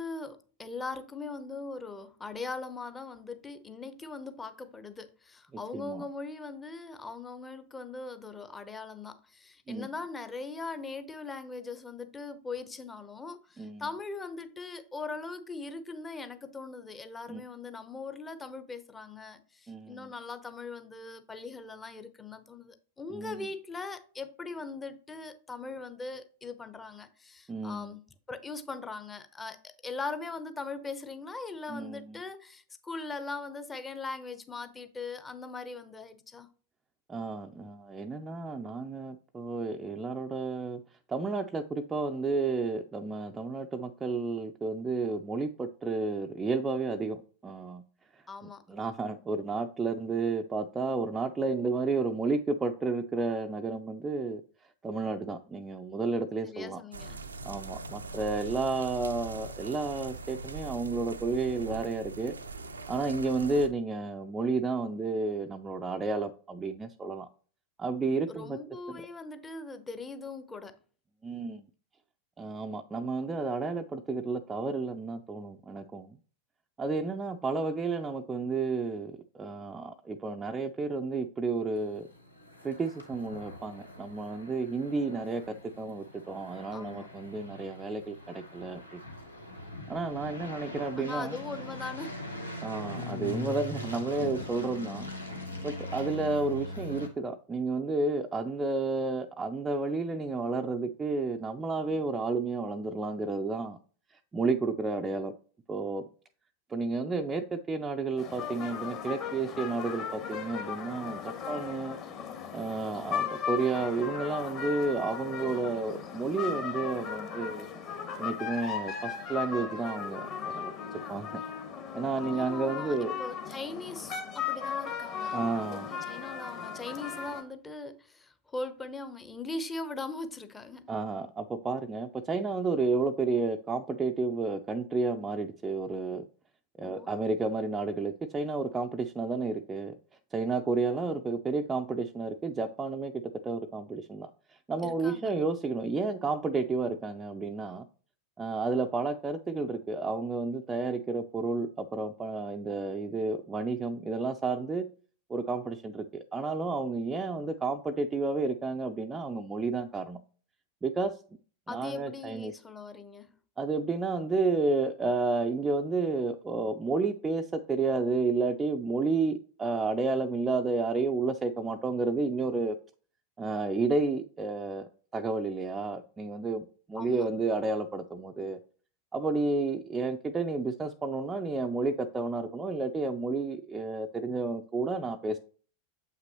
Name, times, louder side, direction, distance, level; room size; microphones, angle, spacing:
voice 1, 0.0-28.0 28.3-36.5 48.3-48.6 56.4-57.2 68.3-70.8 86.7-87.1 91.0-92.2 112.9-113.3 122.3-130.9 136.8-137.1 144.8-145.3 161.7-163.3 176.9-177.3, left 3 dB, 15° left, 0.7 m, -40 dB
voice 2, 5.7-6.0 9.7-9.9 13.6-13.8 17.3-17.4 19.7-20.1 23.1-23.5 27.5-28.0 31.7-32.2 37.1-40.8 41.1-47.8 48.7-54.4 54.8-56.8 57.4-62.3 62.9-67.3 67.8-68.6 68.9-69.0 71.2-71.7 72.4-76.2 76.8-82.1 82.6-89.0 89.9-91.4 92.6-95.1 95.6-103.8 104.1-105.3 105.7-106.0 106.7-111.2 111.5-112.0 112.5-117.7 118.2-120.7 121.1-121.3 121.9-123.1 125.3-125.9 130.9-136.3 136.8-140.0 140.3-143.1 143.4-144.3 144.7-147.9 148.4-154.8 155.3-160.2 160.8-161.1 161.7-162.5 163.6-172.8 173.4-178.6 179.1-185.4, right 3 dB, 15° right, 0.4 m, -31 dB
sound 1, 56.9-63.7, right 3 dB, 75° right, 0.5 m, -42 dB
sound 2, 81.8-97.1, left 2 dB, 90° left, 1.2 m, -42 dB
sound 3, 108.2-127.4, left 7 dB, 35° left, 1.4 m, -37 dB
7.5 x 5.8 x 2.8 m
figure-of-eight pair, 90°, 0 cm